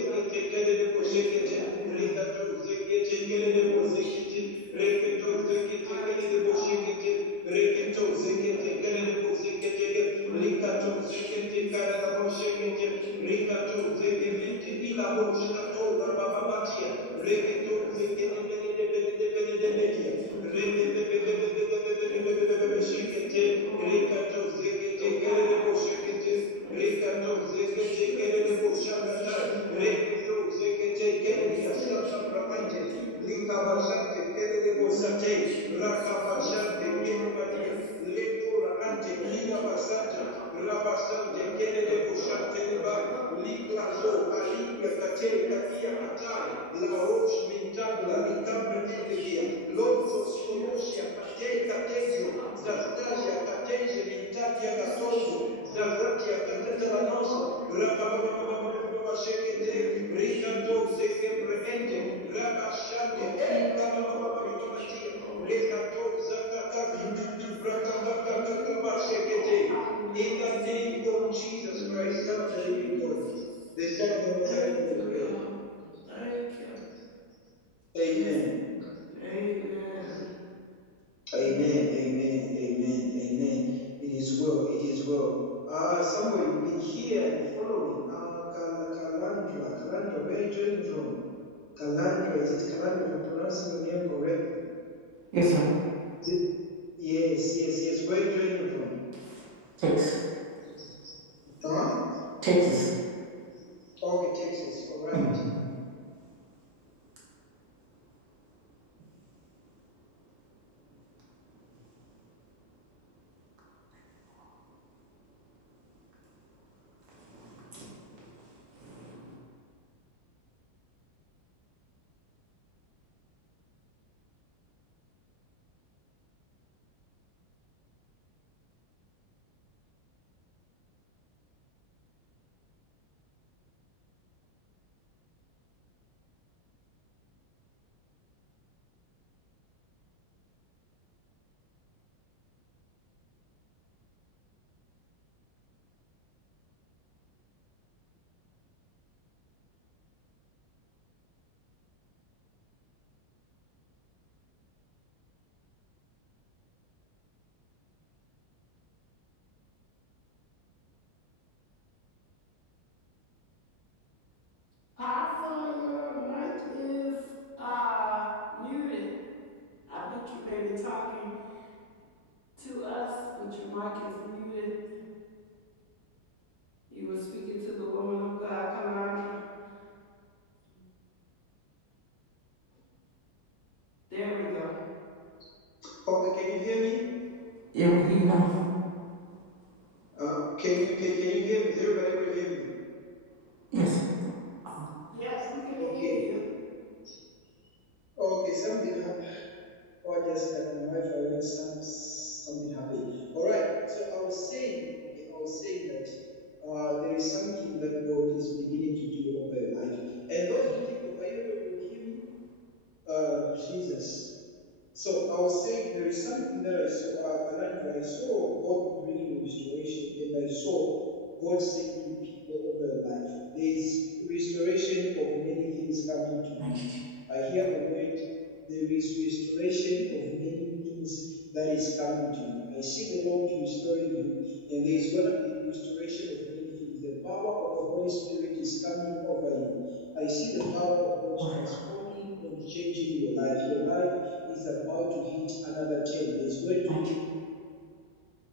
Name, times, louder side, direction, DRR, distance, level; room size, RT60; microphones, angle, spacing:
voice 1, 0.0-7.2 7.4-16.9 17.2-20.1 20.4-23.5 23.8-26.4 26.7-32.8 33.2-37.7 38.0-40.2 40.5-43.0 43.3-57.4 57.7-65.1 65.4-69.7 70.1-73.2 73.8-75.3 77.9-78.5 80.1-80.2 81.3-91.2 91.8-94.6 96.2-96.5 97.0-99.0 100.6-100.9 101.6-102.0 103.6-103.7 104.0-105.3 185.8-187.1 190.1-192.7 195.8-196.2 197.0-197.2 198.2-199.4 200.0-203.6 203.9-204.9 205.3-206.1 206.6-210.0 210.3-212.2 213.1-214.3 214.9-220.9 221.4-222.1 222.5-223.2 223.5-226.8 227.3-228.1 228.6-231.2 231.5-234.3 234.7-239.8 240.1-247.1, left 2 dB, 65° left, -8 dB, 1.3 m, -30 dB
voice 2, 1.0-2.2 3.1-5.5 5.9-6.8 7.7-9.1 10.2-11.7 12.1-18.4 19.6-21.4 22.0-24.2 25.0-25.6 25.9-27.4 27.6-28.7 28.9-29.9 30.8-34.0 34.7-35.9 36.3-37.7 38.8-40.8 41.3-44.2 44.4-44.8 45.3-45.6 45.9-46.6 48.0-49.6 50.3-51.6 52.2-53.3 54.6-56.0 56.4-58.9 59.5-60.9 61.3-62.3 63.1-65.8 66.9-71.4 71.6-73.7 74.4-76.8 78.1-78.3 78.7-80.4 81.4-81.7 165.0-167.3 167.6-169.1 169.9-171.6 172.6-175.0 176.9-179.4 180.7-180.8 184.1-184.8 195.1-196.4, left 1 dB, 45° left, -12 dB, 0.9 m, -36 dB
voice 3, 95.3-95.7 99.2-99.4 99.8-100.2 101.0-101.2 102.4-102.9 105.1-105.6 117.2-117.9 118.7-119.3 187.7-188.6 193.7-194.0 194.6-194.9 226.6-227.0 241.4-241.5 246.9-247.0, right 1 dB, 70° right, -7 dB, 1.2 m, -27 dB
4.9 x 2.1 x 2.2 m, 2.1 s
omnidirectional pair, 2.2 m